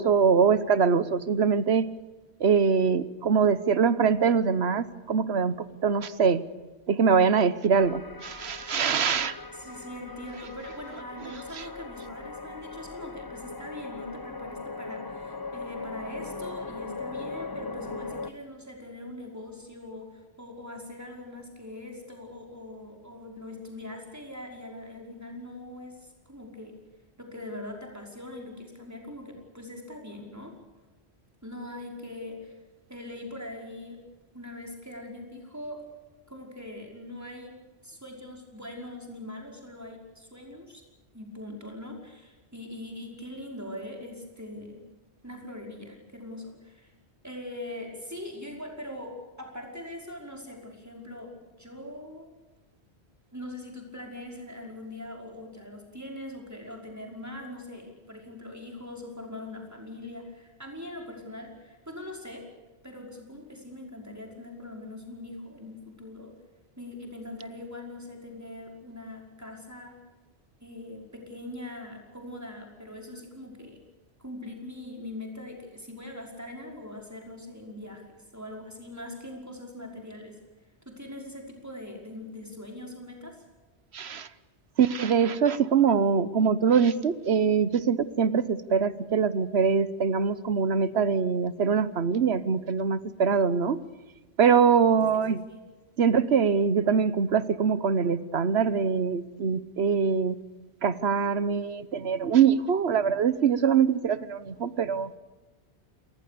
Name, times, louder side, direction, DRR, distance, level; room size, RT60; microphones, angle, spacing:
voice 1, 0.0-1.9 2.4-6.4 6.9-9.3 83.9-84.3 84.8-93.8 94.4-95.4 96.0-100.4 100.8-105.1, right 6 dB, 75° right, 15 dB, 1.3 m, -23 dB
sound 1, 7.7-18.3, left 3 dB, 20° left, 1.0 m, -39 dB
voice 2, 9.5-26.7 27.2-30.5 31.4-32.6 32.9-34.0 34.3-35.8 36.3-37.5 37.8-40.8 41.1-44.8 45.2-46.9 47.2-52.3 53.3-62.5 62.8-66.3 66.8-70.0 70.6-73.8 74.2-80.4 80.8-83.4 95.5-95.6, left 1 dB, 15° right, 1 dB, 5.2 m, -42 dB
28.0 x 20.0 x 6.8 m, 1.2 s
omnidirectional pair, 1.1 m